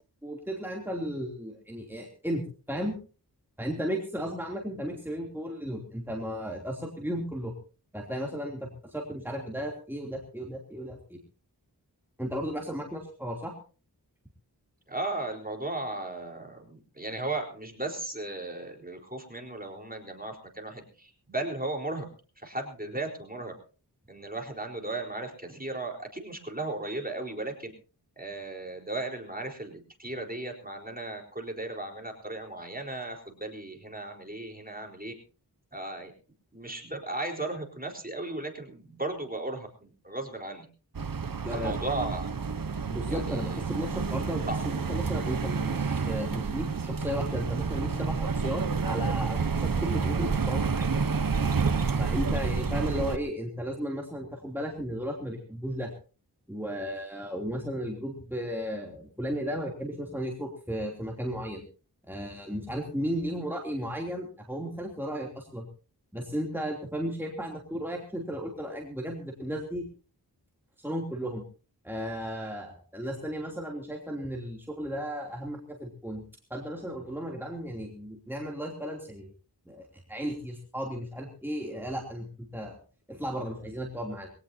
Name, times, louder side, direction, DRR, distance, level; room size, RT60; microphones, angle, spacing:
voice 1, 0.2-3.0 3.6-7.5 7.9-11.2 12.2-13.5 41.4-41.7 42.9-50.8 52.0-55.9 56.5-61.6 62.1-65.6 66.1-69.8 70.8-71.4 71.8-76.2 76.5-79.3 79.7-82.3 82.5-82.7 83.1-84.3, equal, 5° right, 0 dB, 3.0 m, -34 dB
voice 2, 14.9-22.0 22.4-23.5 24.1-27.7 28.2-35.1 35.7-36.1 36.5-40.7 41.5-42.6 43.1-43.6 44.5-44.6, right 2 dB, 20° right, 2 dB, 4.2 m, -36 dB
sound 1, 40.9-53.2, right 5 dB, 55° right, 1.0 m, -29 dB
22.0 x 17.5 x 2.8 m, 0.37 s
wide cardioid pair, 45°, 40 cm